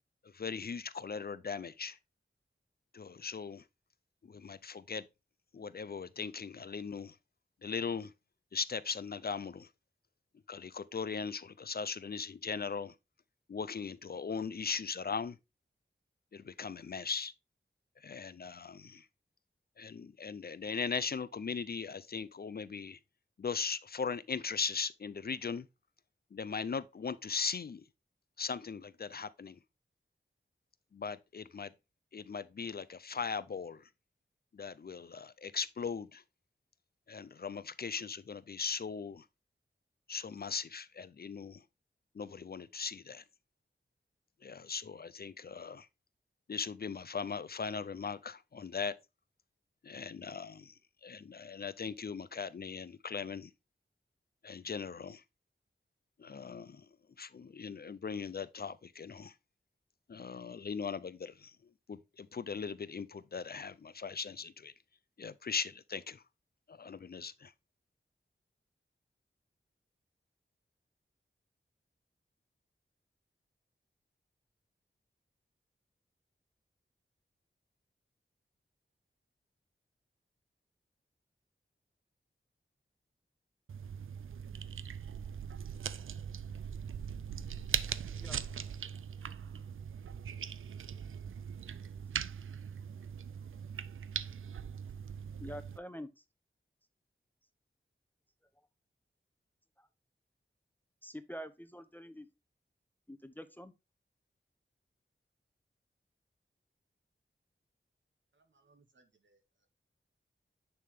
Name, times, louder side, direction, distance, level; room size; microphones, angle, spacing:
voice 1, 0.2-2.0 2.9-3.6 4.2-5.0 5.5-7.2 7.6-8.1 8.5-9.7 10.5-12.9 13.5-15.4 16.3-17.3 18.0-19.1 19.8-23.0 23.4-25.7 26.3-27.8 28.4-29.6 30.9-31.7 32.1-33.9 34.5-36.2 37.1-39.3 40.1-41.6 42.1-43.2 44.4-45.9 46.5-48.9 49.8-53.5 54.4-55.2 56.2-56.9 57.2-59.3 60.1-61.6 61.9-64.7 65.2-66.2 66.7-67.5, left 5 dB, 50° left, 0.4 m, -39 dB
sound 1, 83.7-95.8, right 8 dB, 85° right, 0.4 m, -40 dB
voice 2, 88.0-88.4 95.4-96.1 99.8-99.9 101.0-102.3 103.1-103.7, equal, 10° left, 0.7 m, -46 dB
voice 3, 108.3-109.7, right 3 dB, 65° right, 1.4 m, -69 dB
9.4 x 3.5 x 3.5 m
wide cardioid pair, 60°, 20 cm